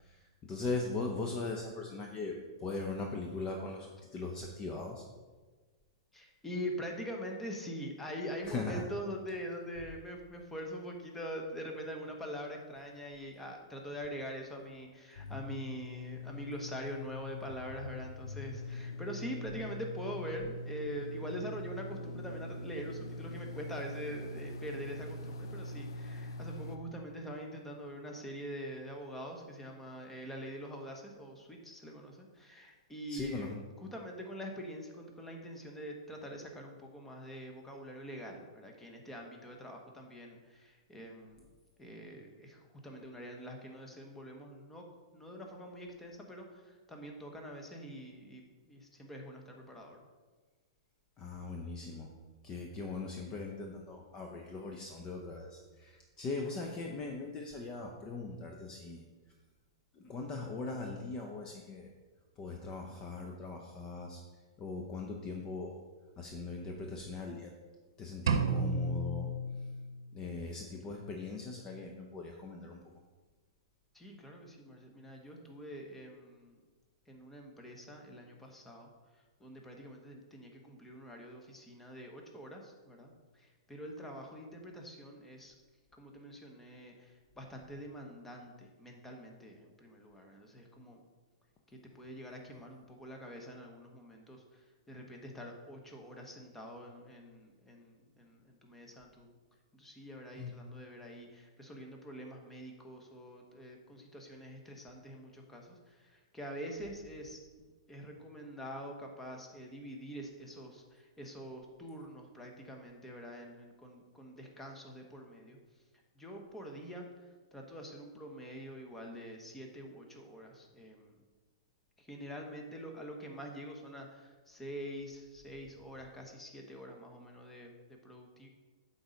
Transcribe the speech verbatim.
Entonces, ¿vos, vos sos de esas personas que puede ver una película con los subtítulos desactivados? Y prácticamente sí, hay, hay momentos donde, donde me, me esfuerzo un poquito, de repente alguna palabra extraña y ah, trato de agregar eso a mi, a mi, a mi glosario nuevo de palabras, ¿verdad? Entonces, pero sí, prácticamente puedo ver. Eh, igual desarrollé una costumbre también a leer los subtítulos que me cuesta a veces eh, perder esa costumbre, pero sí. Hace poco justamente estaba intentando ver una serie de, de abogados que se llama eh, La Ley de los Audaces o Switch, se le conoce. Sí, Y conozco. justamente con la experiencia, con, con la intención de tratar de sacar un poco más de vocabulario legal, ¿verdad? Que en este ámbito de trabajo también eh, eh, es justamente un área en la que nos desenvolvemos, no, no de una forma muy extensa, pero también tocan a veces y, y- y siempre es bueno estar preparado, ¿verdad? Ah, buenísimo. Qué, qué bueno, siempre intentando abrir los horizontes otra vez. Che, vos sabés que me, me interesaría preguntarte si, ¿cuántas horas al día vos decís que podés trabajar o trabajás? ¿O cuánto tiempo haciendo interpretaciones al día te sentís cómodo? Eh, ese tipo de experiencias, ¿será que me podrías comentar un poco? Sí, claro que sí, Marcel. Mira, yo estuve em, en una empresa el año pasado donde prácticamente tenía que cumplir un horario de oficina de ocho horas, ¿verdad? Pero el trabajo de interpretación es, como te mencioné, bastante demandante mentalmente en primer lugar, ¿verdad? Entonces es como que te puede llegar a quemar un poco la cabeza en algunos momentos, de repente estar ocho horas sentado en, en- en- en- en tu mesa, en tu, en tu silla, ¿verdad? Y tratando de ver ahí resolviendo problemas médicos o eh, con situaciones estresantes en muchos casos, que a veces es, es recomendado capaz eh, dividir es- esos, esos turnos prácticamente, ¿verdad? En- en- con, con descansos de por medio. Yo por día trato de hacer un promedio igual de siete u ocho horas. Em, generalmente lo- a lo que más llego son a seis seis horas, casi siete horas más o menos de, de productividad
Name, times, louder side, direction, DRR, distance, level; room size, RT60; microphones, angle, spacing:
voice 1, 0.5-5.0 8.5-8.8 33.1-33.6 51.2-52.1 52.4-59.0 60.0-61.9 62.4-64.2 64.6-65.8 66.2-67.5 68.0-69.3 70.1-72.8 100.4-100.5, left 3 dB, 25° left, 1 dB, 0.7 m, -40 dB
voice 2, 6.1-41.5 41.8-44.8 45.1-50.0 56.4-56.7 73.9-76.6 77.1-78.9 79.4-85.5 86.0-91.0 91.9-94.4 94.9-99.3 99.8-115.6 116.2-117.0 117.5-121.2 122.0-128.5, equal, 10° left, 1 dB, 1.1 m, -44 dB
sound 1, 15.2-26.8, left 2 dB, 75° left, 0.5 m, -43 dB
sound 2, 68.3-70.2, right 3 dB, 75° right, 0.8 m, -32 dB
7.8 x 4.1 x 5.1 m, 1.3 s
hypercardioid pair, 125°, 3 cm